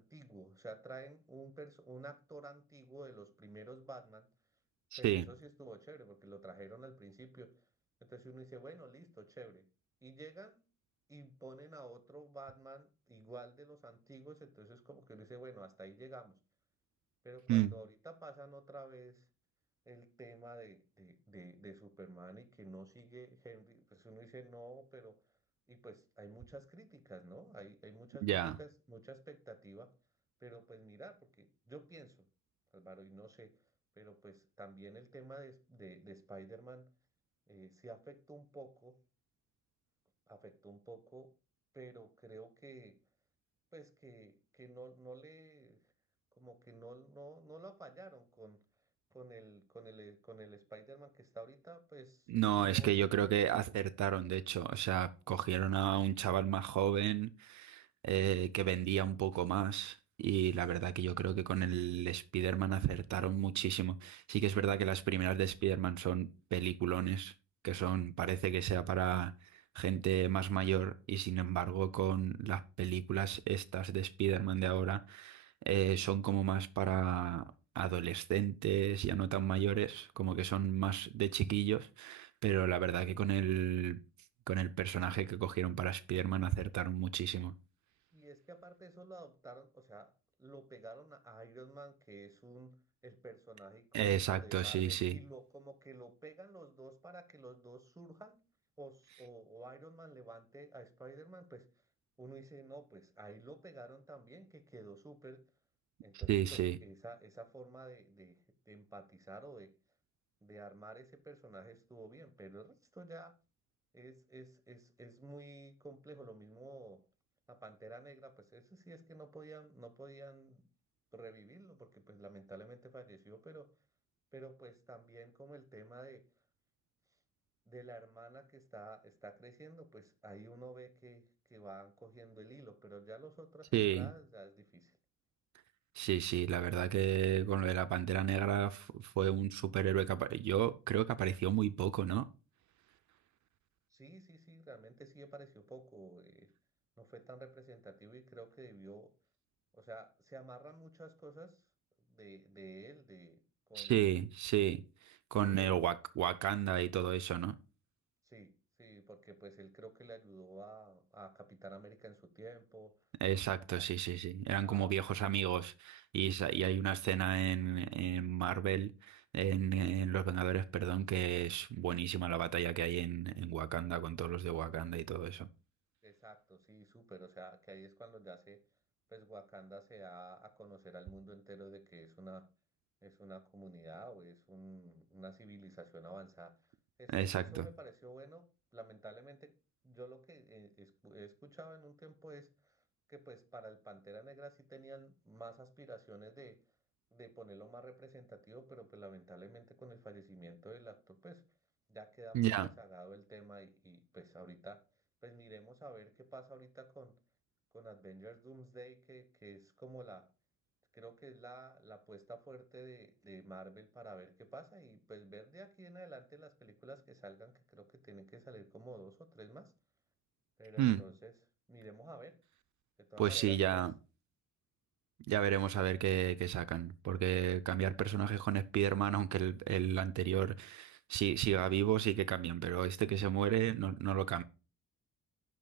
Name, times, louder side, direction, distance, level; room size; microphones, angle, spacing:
voice 1, 0.0-4.3 5.0-7.5 8.0-9.6 10.0-10.6 11.1-16.4 17.2-19.2 19.9-25.2 25.7-29.9 30.4-32.3 32.7-33.5 34.0-36.9 37.5-39.0 40.3-41.3 41.7-43.0 43.7-45.8 46.4-48.6 49.1-52.9 55.3-55.4 88.1-90.1 90.4-92.7 93.0-98.4 98.8-101.7 102.2-105.4 106.0-108.4 108.7-109.7 110.4-113.3 113.9-117.0 117.5-120.7 121.1-123.7 124.3-126.3 127.7-135.0 143.9-146.5 147.0-149.1 149.7-151.7 152.1-153.4 153.7-154.1 155.4-155.9 158.2-158.5 158.8-162.9 163.7-163.9 164.6-165.0 176.0-178.6 179.1-182.5 183.0-186.5 187.0-188.5 188.7-189.5 189.8-192.8 193.1-196.6 197.1-201.4 201.9-204.8 205.2-207.2 207.7-210.3 210.9-219.7 220.6-221.3 221.7-222.4 223.0-223.8, right 2 dB, 10° right, 1.2 m, -52 dB
voice 2, 4.9-5.2 17.5-17.7 28.2-28.6 52.3-67.3 67.6-77.4 77.7-84.0 84.5-87.5 93.9-95.2 106.3-106.8 133.7-134.1 135.9-142.2 153.7-157.6 163.2-175.5 187.1-187.7 202.3-202.7 220.8-221.0 223.2-223.9 225.3-234.4, right 11 dB, 70° right, 0.6 m, -33 dB
11.0 x 10.5 x 2.3 m
cardioid pair, 145°, 30 cm